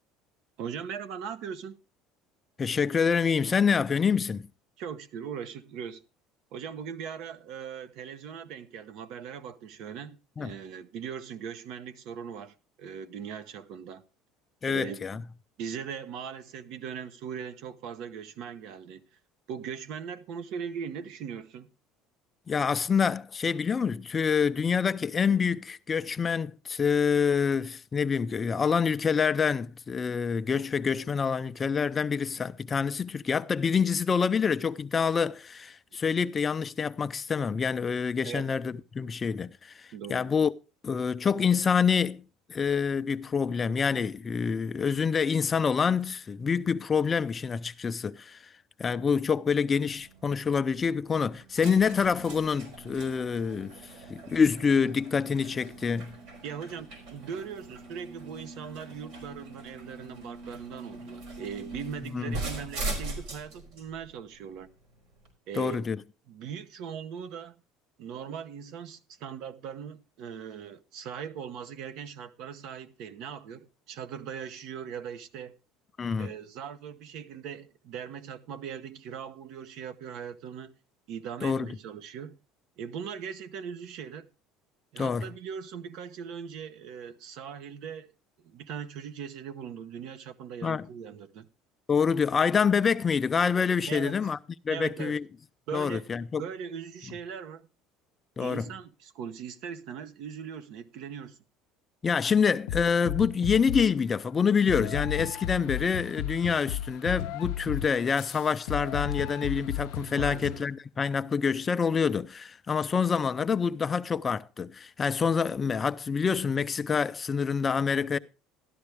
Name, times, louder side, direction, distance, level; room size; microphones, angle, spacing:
voice 1, 0.6-1.8 4.8-6.0 6.5-14.0 14.7-15.2 15.6-19.0 19.5-21.7 38.2-38.5 39.9-40.3 56.4-64.7 65.5-65.8 66.3-67.6 68.0-75.5 76.2-80.8 81.1-82.4 82.8-84.3 84.9-88.1 88.4-91.5 93.9-94.3 94.7-95.2 95.7-96.1 96.4-97.7 98.4-101.4 110.0-110.4, right 7 dB, 65° right, 0.9 m, -40 dB
voice 2, 2.6-4.5 10.4-10.5 14.6-15.2 22.5-40.5 40.8-42.2 42.5-48.4 48.8-53.8 54.1-56.2 62.1-62.4 65.5-66.0 76.0-76.3 81.4-81.7 85.0-85.3 90.6-90.9 91.9-94.4 94.6-95.3 95.7-96.4 98.4-98.7 102.0-118.2, left 6 dB, 25° left, 0.5 m, -27 dB
sound 1, 49.6-65.3, right 2 dB, 85° right, 4.1 m, -41 dB
sound 2, 102.7-104.0 104.7-110.7, left 12 dB, 85° left, 0.5 m, -34 dB
13.0 x 11.0 x 3.3 m
supercardioid pair, 120°, 0 cm